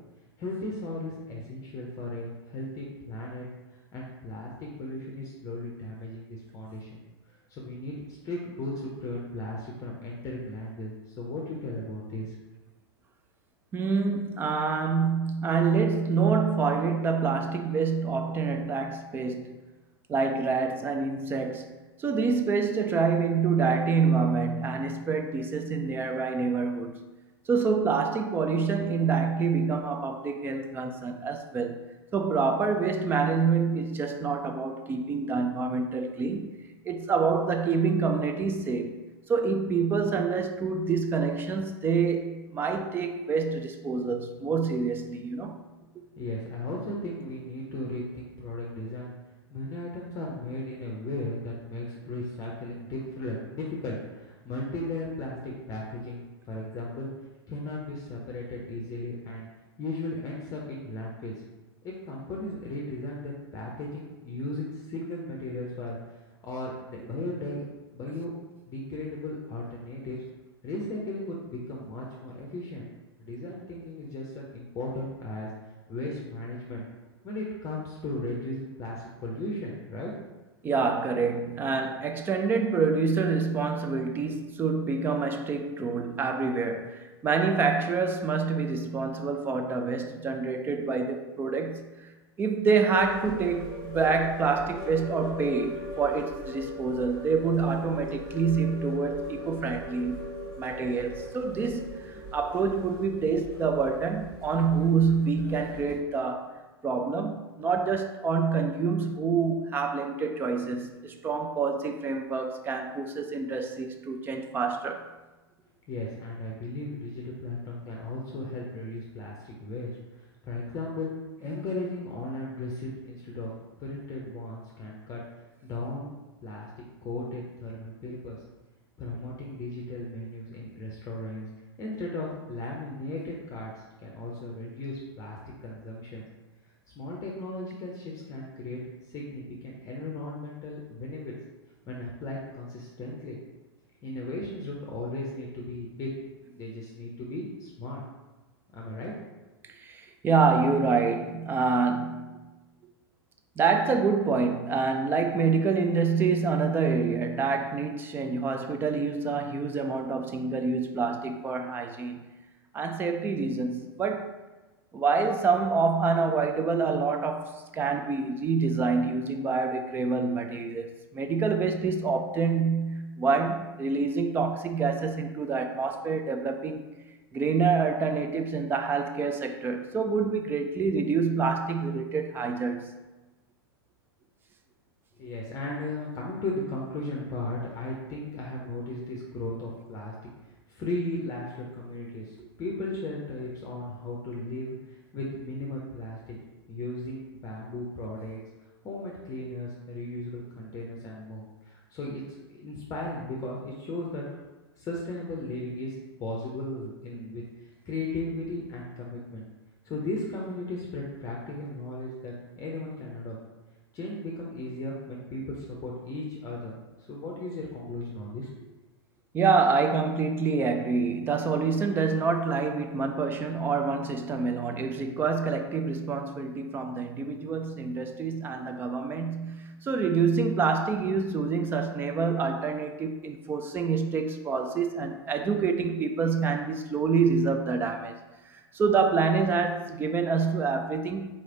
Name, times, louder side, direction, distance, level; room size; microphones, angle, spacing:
voice 1, 0.4-3.5 3.7-7.0 7.5-12.4 46.1-49.1 49.5-57.1 57.5-59.5 59.8-61.3 61.8-66.0 66.4-67.7 67.9-68.3 68.7-70.2 70.6-72.8 73.2-75.5 75.9-76.8 77.2-80.1 115.9-121.1 121.4-123.5 123.8-125.2 125.6-126.1 126.4-126.7 127.0-128.4 129.0-131.5 131.8-136.2 137.0-138.8 139.1-141.3 141.9-143.4 144.0-146.1 146.5-148.0 148.7-149.1 185.2-190.1 190.7-196.4 196.7-198.4 198.8-204.3 204.8-209.5 209.8-213.4 213.9-216.7 217.1-218.7, left 2 dB, 25° left, 0.7 m, -36 dB
voice 2, 13.7-19.6 20.1-27.0 27.5-31.9 32.1-36.5 36.8-39.0 39.3-45.6 80.6-92.1 92.4-100.3 100.6-106.5 106.8-115.1 149.7-152.5 153.6-162.3 162.7-164.3 164.9-176.8 177.3-183.0 219.3-238.2 238.5-241.4, right 5 dB, 15° right, 0.4 m, -27 dB
sound 1, 93.0-106.0, equal, 35° right, 1.5 m, -40 dB
4.1 x 3.2 x 3.8 m
figure-of-eight pair, 100°, 13 cm